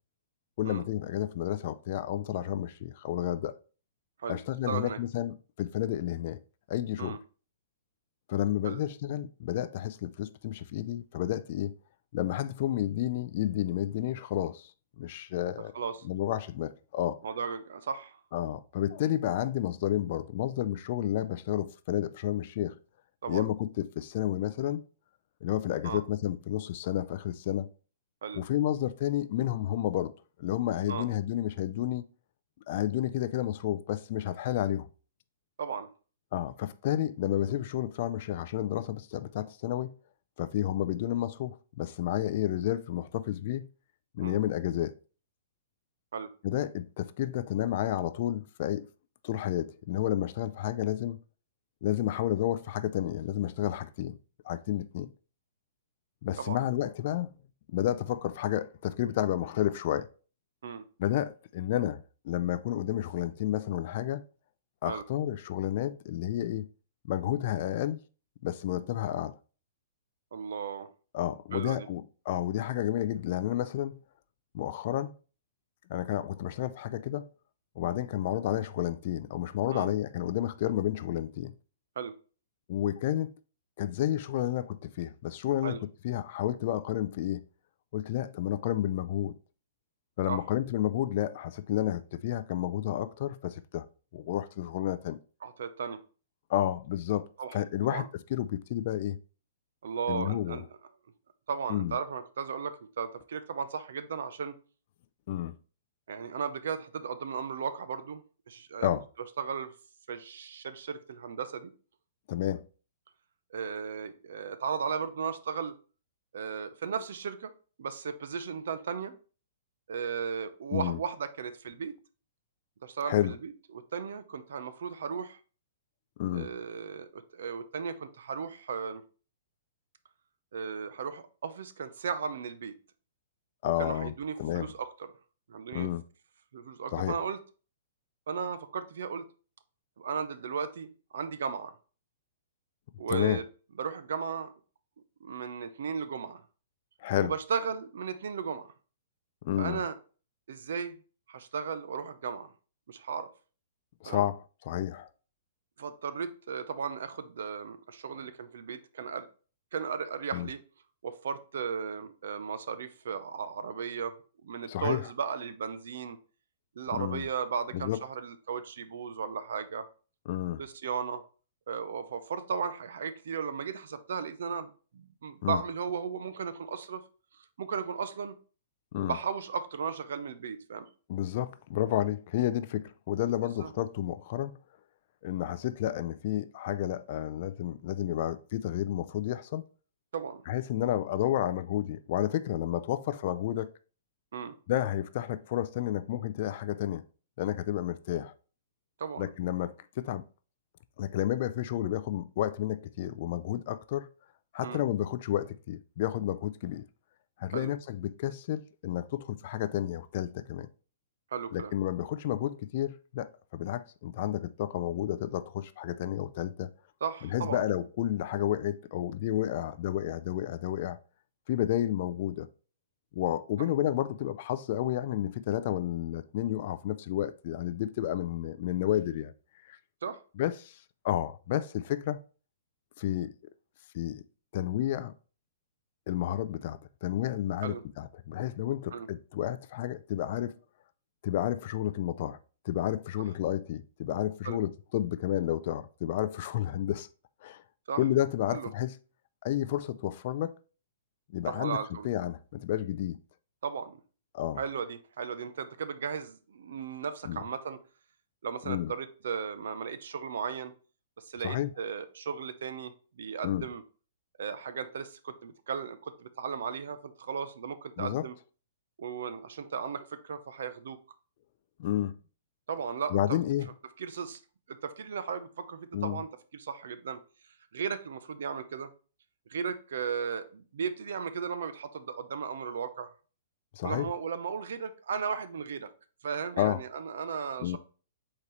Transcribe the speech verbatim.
كل أمّا إمم. تيجي الأجازة في المدرسة وبتاع، أقوم طالع شرم الشيخ أو الغردقة، حلو، أشتغل تشتغل هناك هناك. مثلًا في الفنادق اللي هناك، أي إمم. شغل. فلمّا حلو. بدأت أشتغل، بدأت أحس إن الفلوس بتمشي في إيدي، فبدأت إيه، لمّا حد فيهم يدّيني، يدّيني، ما يدّينيش خلاص، مش ما خلاص. باوجعش دماغي، آه. موضوع صح. آه، فبالتالي بقى عندي مصدرين برضه، مصدر من الشغل اللي أنا باشتغله في الفنادق في شرم الشيخ، أيام طبعًا. ما كنت في الثانوي مثلًا، اللي هو في الأجازات آه. مثلًا في نُص السنة، في آخر السنة، حلو. وفي مصدر تاني منهم هم برضه، اللي هم هيدّوني، آه. هيدّوني، مش هيدّوني، هيدّوني كده، كده مصروف، بس مش هاتحايل عليهم. طبعًا. آه، فبالتالي لمّا باسيب الشغل في شرم الشيخ عشان الدراسة بس بتاعة الثانوي، ففي هم بيدّوني المصروف، بس معايا إيه reserve محتفظ بيه من أيام إمم. الأجازات. حلو. فده التفكير ده تناه معايا على طول في أي طول حياتي، إن هو لمّا أشتغل في حاجة لازم لازم أحاول أدوّر في حاجة تانية، لازم أشتغل حاجتين، حاجتين الاتنين. بس طبعًا. مع الوقت بقى بدأت أفكّر في حاجة التفكير بتاعي بقى مختلف شوية، إمم. بدأت إن أنا لمّا يكون قدّامي شغلانتين مثلًا والّا حاجة، حلو. أختار الشغلانات اللي هي إيه، مجهودها أقل بس مرتبها أعلى. الله! آه، حلوة وده دي. و آه، ودي حاجة جميلة جدًا، لإن أنا مثلًا مؤخرًا أنا كان كنت باشتغل في حاجة كده، وبعدين كان معروض عليَّ شغلانتين أو مش معروض إمم. عليَّ، كان قدّامي اختيار ما بين شغلانتين، حلو. وكانت كانت زي الشغلة اللي أنا كنت فيها، بس الشغلة اللي أنا حلو. كنت فيها حاولت بقى أقارن في إيه، قُلت لأ، طب ما أنا أقارن بالمجهود، فلمّا صح. قارنت بالمجهود لأ، حسيت إن أنا كنت فيها كان مجهودها أكتر فسِبتها، ورُحت لشغلانة تانية. رُحت للتانية. آه، بالضبط، طبعًا. فالواحد آه. تفكيره بيبتدي بقى إيه، إن الله! أن هو أن طبعًا، أنت إمم، عارف أنا كنت عايز أقول لك أنت تفكيرك طبعًا صح جدًا عشان إمم، يعني أنا قبل كده اتحطيت قدّام الأمر الواقع برضه، اش آآ آه، كنت باشتغل في ش شركة الهندسة دي. تمام، آآ اتعرض عليّا برضه إن أنا أشتغل آآ في نفس الشركة بس position تا تانية. آآ واح إمم، واحدة كانت في البيت، كنت هاشتغل في حلو، البيت، والتانية كنت المفروض هاروح إمم، آآ والت والتانية كنت هاروح آآ هاروح office كانت ساعة من البيت، وكانوا آه، هيدّوني فلوس تمام، أكتر، هيدّوني ف إمم، فلوس أكتر، فأنا صحيح، قُلت فأنا فكّرت فيها قُلت طَب أنا د دلوقتي عندي جامعة، تمام، وباروح الجامعة من إتنين لجمعة، حلو، وباشتغل من إتنين لجمعة، إمم، فأنا إزاي هاشتغل وأروح الجامعة؟ مش هاعرف. تمام. صعب، صحيح، فاضطريت آه، طبعًا آخُد آمم الشغل اللي كان في البيت كان أر كان أر أريح إمم، لي، وفّرت آآ مصاريف ع عربية من الtolls صحيح، بقى للبنزين، إمم، للعربية بعد كام شهر بالضبط، الكاوتش يبوظ والّا حاجة، إمم، للصيانة. آآ وف وفّرت طبعًا ح حاجات كتيرة، ولمّا جيت حسبتها لقيت إن أنا إمم، باعمل هو، هو ممكن أكون أصرف ممكن أكون أصلًا إمم، باحوّش أكتر وأنا شغّال من البيت، فاهم؟ بالضبط، برافو عليك، هي دي الفكرة، وده اللي برضه بالضبط. اخترته مؤخرًا، إن حسيت لأ، إن في حاجة لأ، لازم لازم يبقى في تغيير المفروض يحصل، طبعًا. بحيث إن أنا أدوّر على مجهودي، وعلى فكرة لمّا توفّر في مجهودك إمم. ده هيفتح لك فرص تانية إنك ممكن تلاقي حاجة تانية، لإنك هتبقى مرتاح، طبعًا. لكن لمّا ك تتعب لكن لمّا يبقى في شغل بياخد وقت منّك كتير ومجهود أكتر، حتى إمم. لو ما بياخدش وقت كتير، بياخد مجهود كبير، هتلاقي حلو. نَفْسك بتكسّل إنّك تدخل في حاجة تانية وتالتة كمان، حلو لكن الكلام. ما بياخدش مجهود كتير لأ، فبالعكس أنت عندك الطاقة موجودة تقدر تخش في حاجة تانية وتالتة، صح بحيث بقى طبعًا. لو كل حاجة وقعت أو دي وقع، ده وقع، ده وقع، ده وقع، في بدايل موجودة، و وبيني وبينك برضه بتبقى بحظ أوي يعني إن في تلاتة والّا اتنين يُقعوا في نَفْس الوقت، يعني دي بتبقى من من النوادر يعني، صح. بس آه، بس الفكرة في في تنويع المهارات بتاعتك، تنويع المعارف حلو. بتاعتك، بحيث لو أنت ات حلو. ات وقعت في حاجة تبقى عارف تبقى عارف في شُغلة المطاعم، تبقى عارف في شُغلة صح. الآي تي، تبقى عارف في حلو. شُغلة الطِب كمان لو تعرف، تبقى عارف في شُغل الهندسة، كل ده صح. تبقى عارفه كله. بحيث أي فرصة توفّر لك يبقى تاخدها عندك على طول. خلفية عنها، ما تبقاش جديد. طبعًا. آه، حلوة دي، حلوة دي. أنت أنت كده بتجهّز نَفْسك إمم، عامةً لو مثلًا إمم، اضطريت ما ما لقيتش شغل معيّن، بس لقيت صحيح، شغل تاني إمم، بيقدّم آآ حاجة أنت لسه كنت بتتكل كنت بتتعلّم عليها، فأنت خلاص أنت ممكن تقدّم بالضبط، وعشان أنت عندك فكرة فهياخدوك. إمم، طبعًا لأ، وبعدين تف إيه تفكير صِص التفكير اللي حضرتك بتفكّر فيه ده إمم، طبعًا تفكير صح جدًا، غيرك المفروض يعمل كده، غيرك آه، بيبتدي يعمل كده لمّا بيتحط قد قدّام الأمر الواقع، ولمّا صحيح، ولمّا أقول غيرك أنا واحد من غيرك، فاهم؟ يعني آه، أنا أنا ش إمم،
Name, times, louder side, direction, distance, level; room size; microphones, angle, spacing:
voice 1, 0.6-3.5 4.3-6.4 6.7-7.2 8.3-11.7 12.1-14.7 15.0-15.7 16.0-17.2 18.3-22.8 23.3-24.8 25.4-27.7 28.3-30.1 30.4-32.1 32.7-34.9 36.3-39.9 40.4-43.7 44.1-44.9 46.4-48.9 49.2-51.2 51.8-54.2 54.4-55.1 56.2-57.3 57.7-60.1 61.0-64.2 64.8-66.7 67.0-68.0 68.4-69.3 71.1-74.0 74.5-75.1 75.9-77.3 77.8-81.5 82.7-83.3 83.8-87.4 87.9-89.4 90.2-93.9 94.1-95.2 96.5-97.3 97.5-99.2 100.1-100.6 101.7-102.0 105.3-105.5 108.8-109.0 112.3-112.6 120.7-121.0 123.1-123.3 126.2-126.5 133.6-134.1 134.4-134.7 135.7-136.0 136.9-137.2 143.1-143.4 147.0-147.3 149.4-149.8 154.0-155.1 160.3-160.5 164.7-165.0 166.9-167.2 167.7-168.0 170.3-170.6 175.4-175.6 178.9-179.2 181.1-184.6 185.2-189.6 190.5-193.7 194.7-197.0 197.4-198.3 199.2-200.2 201.0-204.1 204.5-206.9 207.4-210.7 211.5-216.7 217.3-221.0 221.5-222.5 223.1-229.3 229.7-229.8 230.4-230.8 231.0-232.2 233.0-233.3 233.9-234.2 234.5-235.1 236.1-240.6 241.2-242.4 242.6-247.1 247.4-247.6 248.0-248.9 249.4-250.5 251.3-251.8 252.0-253.2 254.3-254.6 257.2-257.4 258.7-258.9 261.4-261.7 263.4-263.7 268.0-268.3 271.8-272.1 273.1-273.7 275.9-276.2 283.8-284.1 286.6-286.8 287.6-287.8, left 12 dB, 50° left, 0.3 m, -31 dB
voice 2, 4.7-5.0 7.0-7.2 8.6-8.8 15.7-16.0 17.2-18.2 23.2-23.4 25.8-26.0 28.2-28.4 30.9-31.1 35.6-35.9 44.2-44.4 46.1-46.3 56.4-56.6 60.6-60.8 64.8-65.0 70.3-70.9 71.5-71.9 79.7-79.9 82.0-82.1 85.6-85.8 90.3-90.4 95.4-96.0 97.4-97.5 97.8-98.1 99.8-100.7 101.5-104.5 106.1-108.2 108.5-109.0 109.4-109.7 110.1-111.7 113.5-115.7 116.3-117.5 117.8-119.2 119.9-121.9 122.8-125.4 126.3-129.0 130.5-132.8 133.8-134.9 135.5-135.9 136.5-137.4 138.3-139.2 140.0-141.7 143.0-143.4 143.8-144.5 145.2-146.4 147.2-148.7 149.6-149.9 150.5-151.0 151.3-152.5 152.9-153.3 154.0-154.2 155.8-159.3 159.7-160.6 161.0-164.1 164.4-166.2 166.8-169.9 170.6-171.2 171.7-177.0 177.6-178.3 179.0-180.9 183.6-183.7 190.1-190.4 194.3-194.5 199.0-199.3 204.6-204.8 207.5-207.7 211.3-211.7 217.0-217.6 223.6-223.7 230.0-230.2 237.6-237.8 238.9-239.1 244.4-244.6 247.9-248.0 248.5-248.7 251.4-252.1 253.6-254.0 254.6-257.8 258.4-260.7 261.2-263.8 264.4-268.3 269.0-271.0 272.7-273.4 274.0-274.4 274.7-277.2 277.7-278.9 279.5-283.1 283.8-285.9 286.2-287.8, right 6 dB, 75° right, 0.5 m, -35 dB
4.2 x 3.8 x 3.1 m
hypercardioid pair, 140°, 0 cm